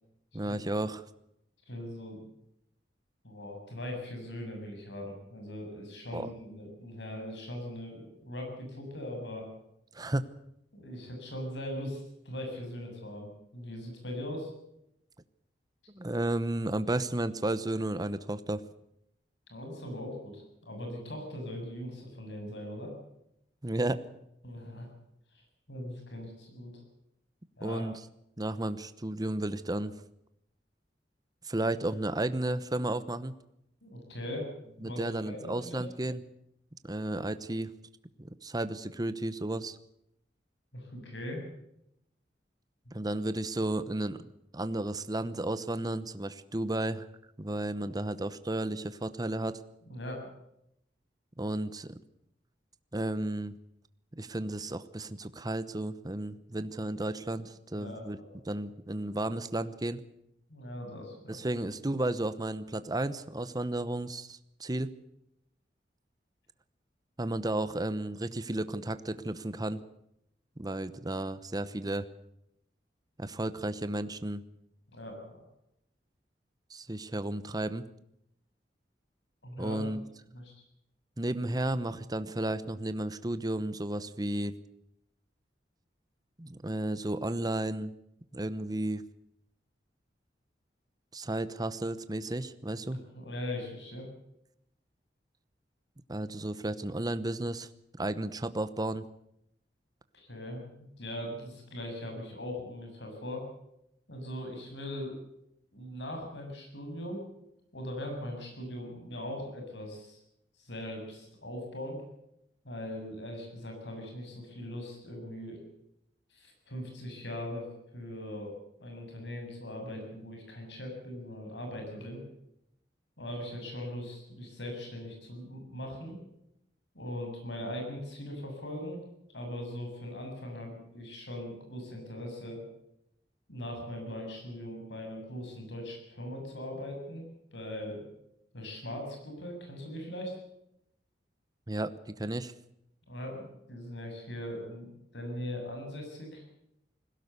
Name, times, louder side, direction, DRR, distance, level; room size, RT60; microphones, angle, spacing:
voice 1, 0.3-1.0 6.1-6.3 9.9-10.3 15.9-18.6 23.6-24.0 27.6-27.9 28.4-29.9 31.4-33.3 34.8-36.2 36.8-37.7 38.2-39.8 42.9-44.3 44.5-47.1 47.4-49.6 51.4-52.0 52.9-53.5 54.2-58.2 58.5-60.0 61.3-64.9 67.2-69.8 70.6-72.1 73.2-74.4 76.7-77.8 79.6-80.0 81.2-84.5 86.4-87.9 88.3-89.0 91.1-93.0 96.1-97.7 98.0-99.1 141.7-142.5, right 1 dB, 20° right, 13 dB, 0.9 m, -33 dB
voice 2, 1.7-2.2 3.2-9.4 10.7-14.5 19.5-23.0 24.4-24.9 25.3-25.4 25.7-26.8 27.6-27.8 33.8-34.5 34.8-35.9 40.7-41.4 49.9-50.3 57.7-58.3 60.5-61.4 74.9-75.4 79.4-79.8 80.3-80.5 92.8-94.1 100.1-103.5 104.1-105.2 105.7-107.2 107.7-110.2 110.6-112.0 112.6-115.6 116.3-117.7 117.9-118.5 118.8-122.2 123.2-126.2 126.9-129.0 129.3-132.6 133.5-137.3 137.5-138.1 138.5-140.4 143.1-144.9 145.1-146.4, left 1 dB, 85° left, 3 dB, 7.2 m, -40 dB
20.5 x 17.0 x 8.1 m, 0.79 s
head